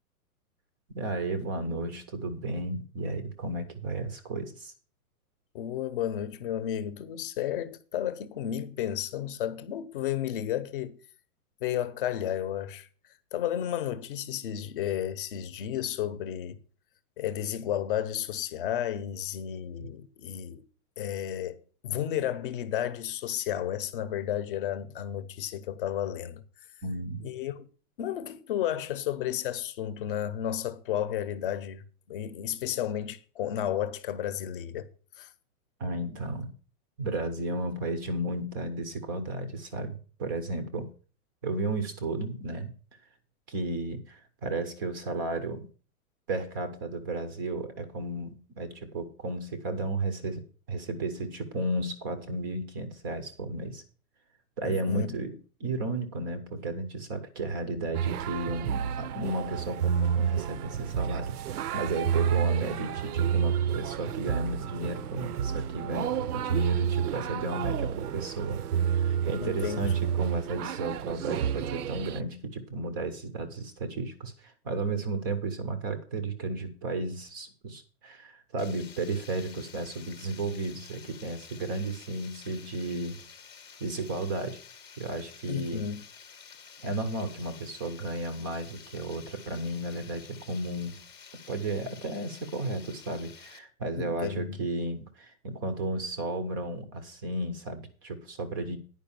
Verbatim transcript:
E aí, boa noite, tudo bem? E aí, como é que vai as coisas? Oi, boa noite, meu amigo. Tudo certo? Tava aqui comigo pensando, sabe? Que bom que tu veio me ligar, que veio a calhar, eu acho. Tava lendo uma notícia esses, eh, esses dias sobre eh, desigualdades sociais e, e eh, vulnerabilidade social. Essa, na verdade, era a notícia que eu tava lendo. Hum, E, eu- mano, o que tu acha sobre esse assunto na nossa atual realidade, e- especialmente com- na ótica brasileira? Ah, então, o Brasil é um país de muita desigualdade, sabe? Por exemplo, eu vi um estudo, né, que parece que o salário per capita do Brasil é como, é tipo, como se cada um rece recebesse tipo uns quatro mil e quinhentos reais por mês. Daí é muito Uhum. irônico, né? Porque a gente sabe que a realidade é que um- a- uma pessoa comum não recebe esse salário. Mas aí pegou uma média de, tipo, uma pessoa que ganha muito dinheiro com uma pessoa que ganha pouco dinheiro, tipo, essa deu uma média por pessoa. É interessante Entendi. como essa desigualdade pode ser tão grande que, tipo, mudar esses dados estatísticos. Mas, ao mesmo tempo, isso é uma característica de países, sabe, periféricos, né, subdesenvolvidos, é que tem esse grande índice de desigualdade. Eu acho que Uhum. é normal que uma pessoa ganha mais do que a outra. Para mim, na verdade, é comum. Pode até ser correto, sabe? Mas eu acho Entendi. que enquanto uns sobram assim, sabe? Tipo, sobra de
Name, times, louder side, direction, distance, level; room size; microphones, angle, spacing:
voice 1, 0.9-4.7 19.8-19.9 26.8-27.2 35.8-36.5 37.0-40.9 41.4-42.7 43.5-45.7 46.3-50.4 50.7-53.8 54.6-68.6 68.9-83.2 83.8-84.6 85.0-85.8 86.8-91.0 91.5-98.8, right 2 dB, 15° right, 0.5 m, -33 dB
voice 2, 5.5-11.0 11.6-12.9 13.3-16.6 17.2-20.6 21.0-21.6 21.8-26.4 27.2-27.6 28.0-34.9 35.2-35.3 54.6-55.1 69.4-69.9 85.4-86.0 94.0-94.6, left 10 dB, 35° left, 0.8 m, -32 dB
sound 1, 57.9-72.2, right 8 dB, 80° right, 0.7 m, -30 dB
Water, 78.6-93.6, left 6 dB, 10° left, 0.9 m, -51 dB
10.0 x 5.1 x 6.9 m
hypercardioid pair, 160°, 45 cm